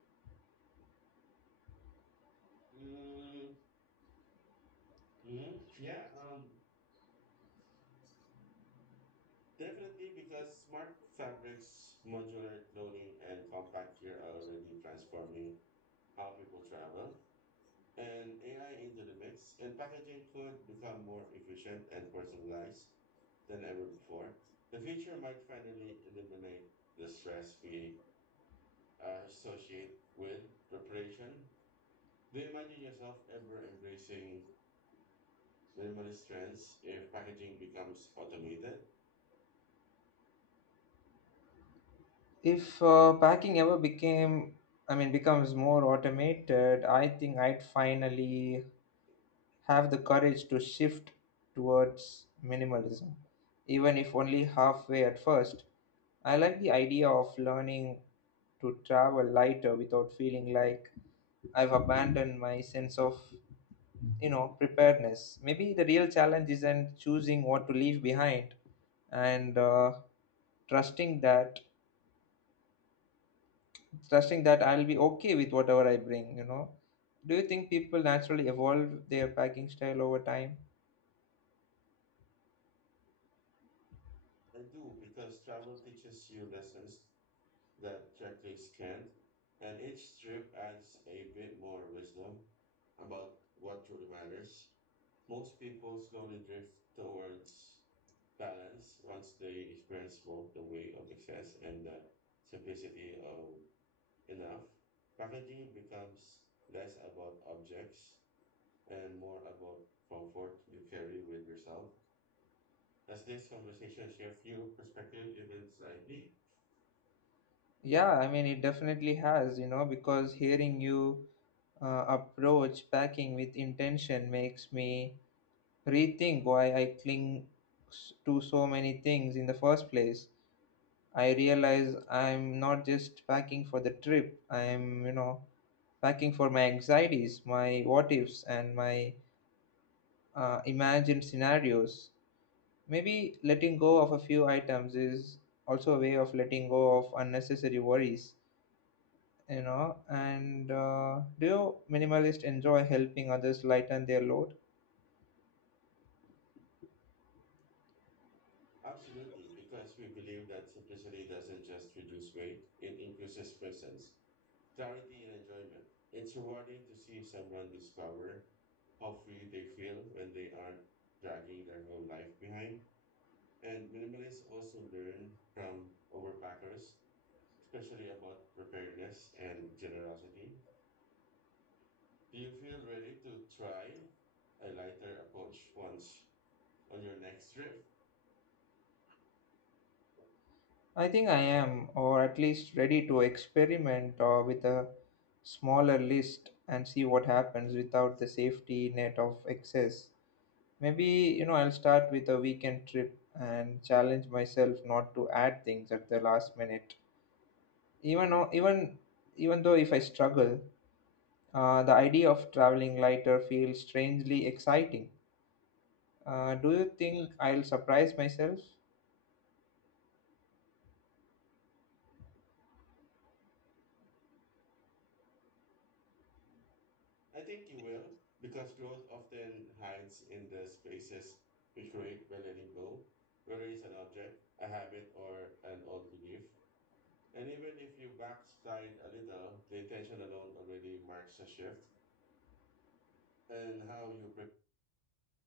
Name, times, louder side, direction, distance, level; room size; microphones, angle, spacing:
voice 1, 2.7-3.6 5.2-6.6 9.6-15.6 16.2-17.2 17.9-22.9 23.5-24.3 24.7-26.6 26.9-28.0 29.0-31.5 32.3-34.4 35.7-38.9 49.1-49.2 84.5-87.1 87.8-89.1 89.6-92.4 93.0-94.7 95.3-96.7 96.9-97.8 98.4-102.1 102.4-103.6 104.2-104.7 105.2-108.2 108.9-109.8 110.1-111.9 113.1-116.3 158.8-164.1 164.7-165.8 166.1-168.4 169.0-170.8 171.2-172.8 173.6-176.9 177.7-180.6 182.3-184.1 184.6-186.3 186.9-187.8 190.2-190.3 227.3-231.4 231.7-233.0 233.5-236.5 237.3-241.8 243.5-244.4, left 1 dB, 5° right, 5.2 m, -50 dB
voice 2, 42.4-44.5 44.9-48.7 49.7-51.0 51.6-53.2 53.7-55.6 56.2-58.0 58.6-60.8 61.4-63.3 64.0-68.5 69.1-70.0 70.7-71.6 74.1-76.7 77.2-80.6 117.8-121.3 121.8-125.1 125.9-127.5 127.9-130.2 131.1-135.4 136.0-139.1 140.3-142.1 142.9-145.4 145.7-148.3 149.5-154.5 191.0-195.0 195.5-196.4 196.7-200.0 200.8-206.8 208.0-208.9 209.4-210.7 211.5-215.1 216.3-218.6, left 7 dB, 75° left, 1.3 m, -30 dB
15.5 x 5.7 x 7.8 m
omnidirectional pair, 1.3 m